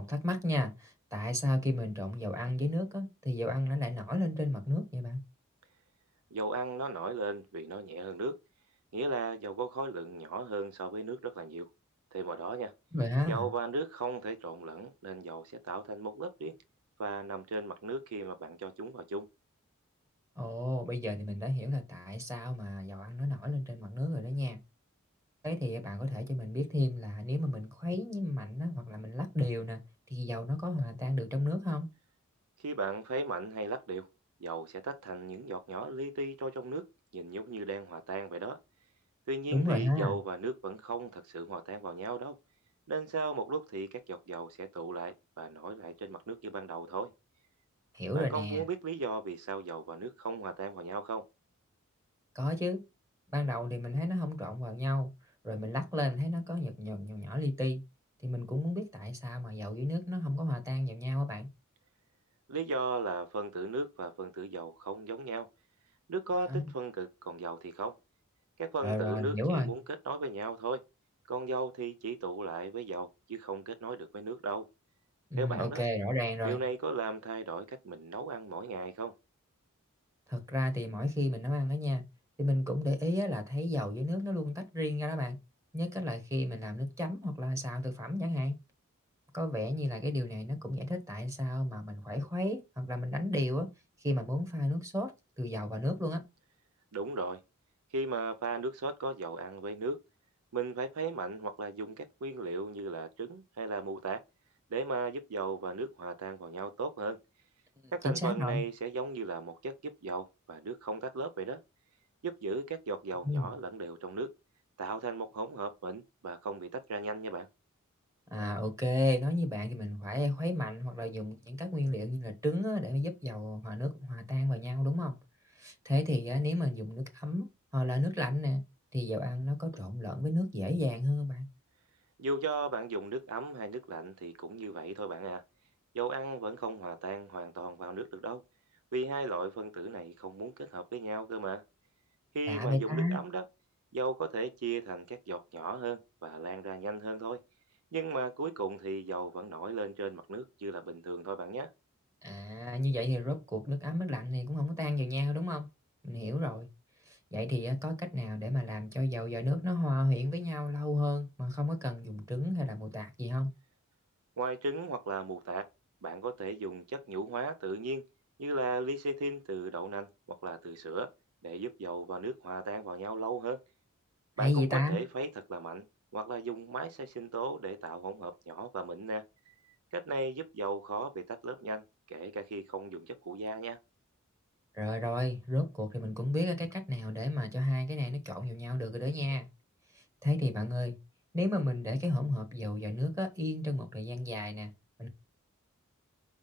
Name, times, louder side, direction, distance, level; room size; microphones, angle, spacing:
voice 1, 0.0-5.2 12.9-13.5 20.4-24.6 25.4-29.8 30.1-31.9 39.5-40.1 47.9-48.6 52.3-52.8 53.3-55.1 55.4-57.8 58.2-61.5 66.5-66.6 68.8-69.7 75.3-76.6 80.3-82.0 82.4-85.4 85.7-88.6 89.3-93.7 94.0-95.1 95.4-96.2 107.8-108.6 113.2-113.5 118.3-125.2 125.6-127.5 127.7-128.6 128.9-131.5 142.5-143.2 152.2-155.7 156.0-156.7 157.1-163.5 174.4-175.0 184.7-189.5 189.9-191.0 191.3-194.7 195.0-195.1, left 1 dB, 15° right, 1.1 m, -33 dB
voice 2, 6.3-8.4 8.9-11.7 12.1-12.7 13.3-16.5 17.0-19.3 32.6-34.1 34.4-36.8 37.1-38.6 39.3-42.4 42.9-47.1 48.1-51.2 62.5-65.5 66.1-67.9 68.6-70.8 71.3-74.7 75.4-75.8 76.4-79.1 96.9-97.4 97.9-100.0 100.5-104.2 104.7-107.2 107.9-111.6 112.2-114.3 114.8-117.5 132.2-135.4 135.9-138.4 138.9-141.6 142.3-143.4 143.9-147.4 147.9-151.7 164.4-165.7 166.0-168.1 168.4-171.1 171.4-173.6 174.4-175.8 176.1-179.2 179.9-181.8 182.1-183.8, right 3 dB, 90° right, 0.6 m, -36 dB
5.1 x 3.6 x 5.4 m
head